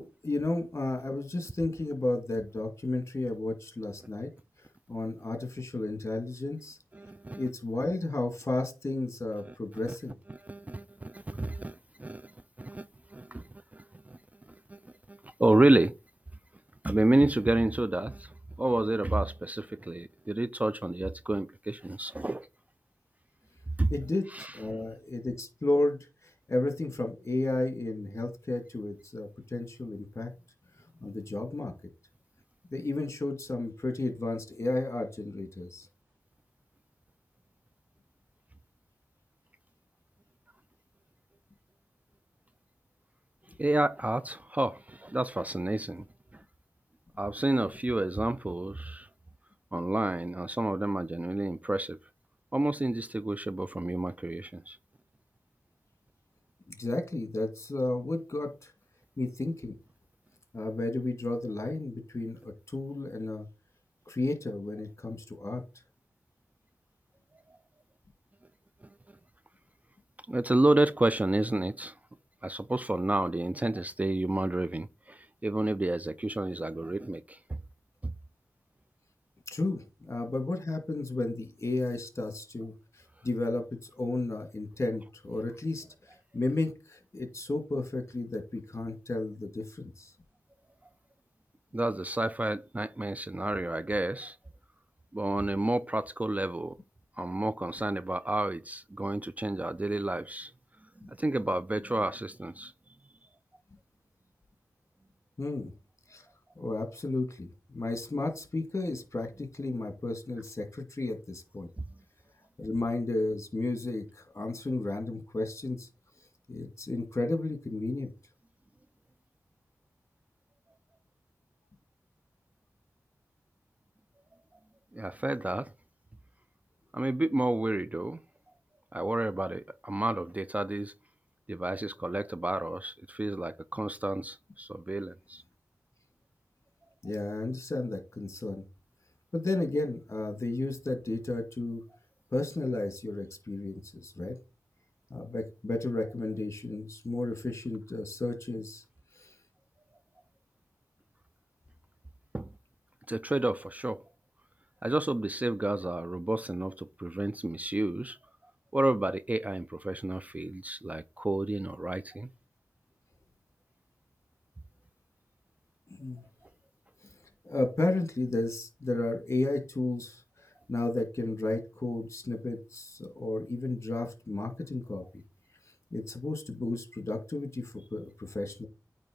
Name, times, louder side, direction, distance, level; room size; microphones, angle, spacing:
voice 1, 0.0-4.3 4.9-6.8 7.3-10.1 23.9-30.3 31.0-31.7 32.7-35.9 56.7-58.7 59.2-59.7 60.5-63.5 64.1-65.6 79.5-90.1 105.4-105.7 106.1-106.2 106.6-111.7 112.6-115.9 116.5-118.1 137.0-138.6 139.3-141.8 142.3-144.4 145.1-148.8 149.2-149.3 165.9-166.2 167.4-175.0 175.9-178.7, left 2 dB, 40° left, 2.2 m, -33 dB
voice 2, 6.9-7.4 9.4-9.5 9.9-10.0 10.3-12.3 12.6-14.2 14.5-14.8 15.1-15.9 16.8-22.5 23.8-23.9 24.3-24.6 43.6-46.1 46.3-46.4 47.2-49.1 49.7-52.0 52.5-54.8 70.3-72.0 72.4-77.6 78.0-78.1 91.7-94.4 95.1-96.8 97.2-100.5 101.1-102.7 124.9-125.7 126.9-128.2 128.9-130.9 131.5-135.4 152.3-152.5 153.1-154.0 154.8-158.2 158.7-162.3, right 2 dB, 20° right, 0.4 m, -30 dB
8.9 x 3.2 x 5.2 m
wide cardioid pair, 50°, 7 cm